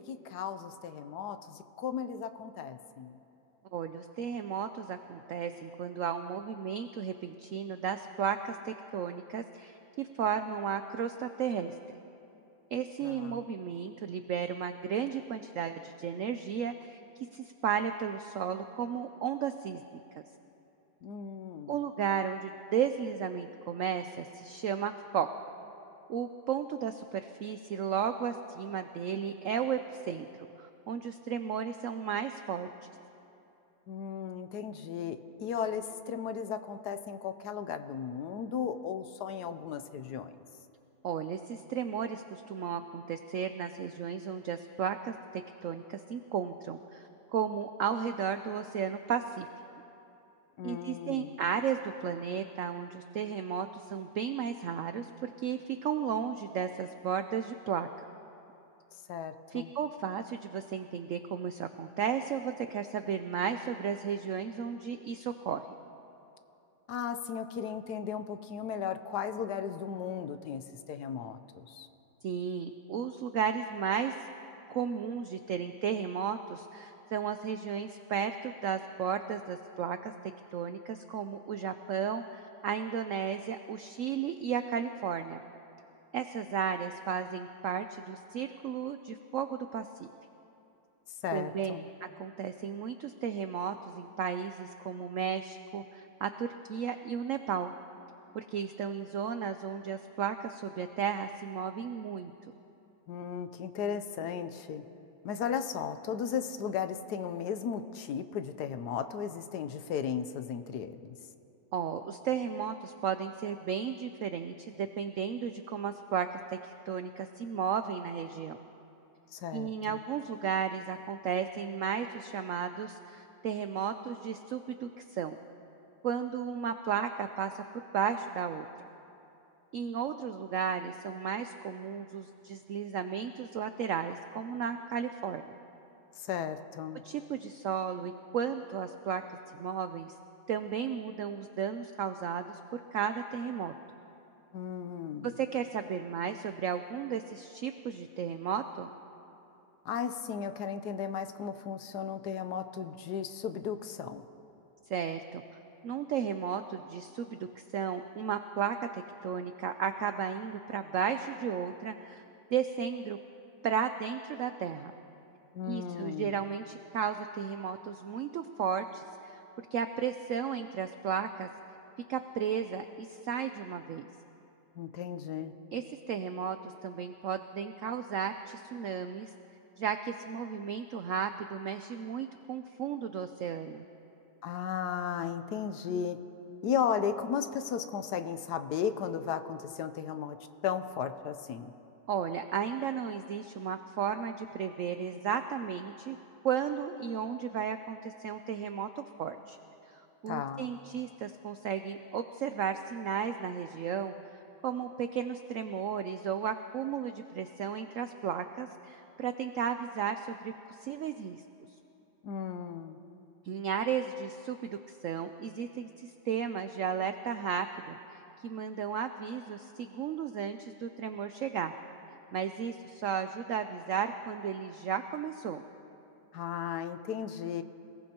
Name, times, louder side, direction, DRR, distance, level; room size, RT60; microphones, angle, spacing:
voice 1, 0.0-3.2 13.0-13.4 21.0-21.8 33.9-40.4 50.6-51.4 59.1-59.7 66.9-71.9 91.2-91.8 103.1-104.8 105.2-111.2 119.3-120.0 136.2-137.0 144.5-145.3 149.8-154.2 165.5-166.4 174.8-175.5 184.4-186.2 186.6-190.4 190.6-191.7 200.3-200.7 212.2-213.0 226.3-227.6, left 8 dB, 70° left, 11 dB, 1.2 m, -35 dB
voice 2, 3.7-11.8 12.7-19.8 21.7-25.3 26.1-30.3 30.6-32.7 41.0-49.5 50.6-57.9 59.5-65.7 72.2-74.1 74.7-85.4 86.1-90.1 91.3-91.7 92.0-97.7 98.3-102.3 111.7-118.6 119.5-125.4 126.0-127.6 127.9-128.7 129.7-135.4 137.0-140.1 140.5-143.7 145.2-148.9 154.9-155.4 155.8-162.2 162.5-163.2 163.6-165.0 165.7-169.4 169.7-171.5 172.1-174.1 175.7-179.3 179.8-183.8 192.1-196.2 196.4-199.6 199.9-211.4 213.4-221.7 222.3-225.6, right 8 dB, 85° right, 9 dB, 0.7 m, -34 dB
27.0 x 18.5 x 2.9 m, 2.9 s
omnidirectional pair, 1.9 m